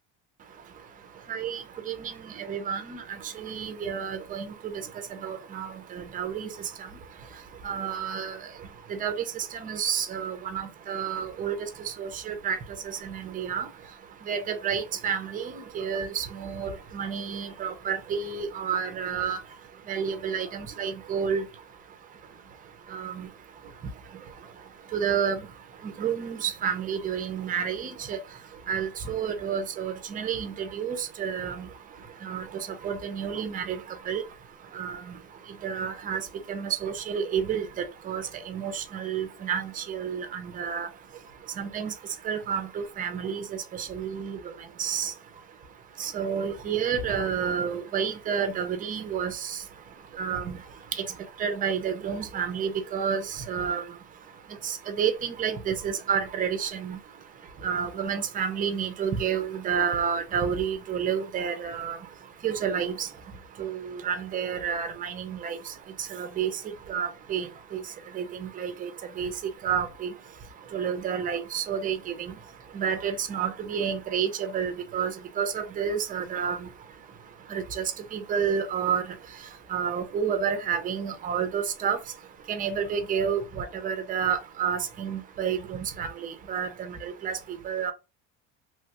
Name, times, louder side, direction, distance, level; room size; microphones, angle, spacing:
voice 1, 0.5-21.6 22.1-45.4 46.0-87.9, right 7 dB, 25° right, 0.5 m, -31 dB
3.0 x 2.2 x 2.8 m
cardioid pair, 140°, 36 cm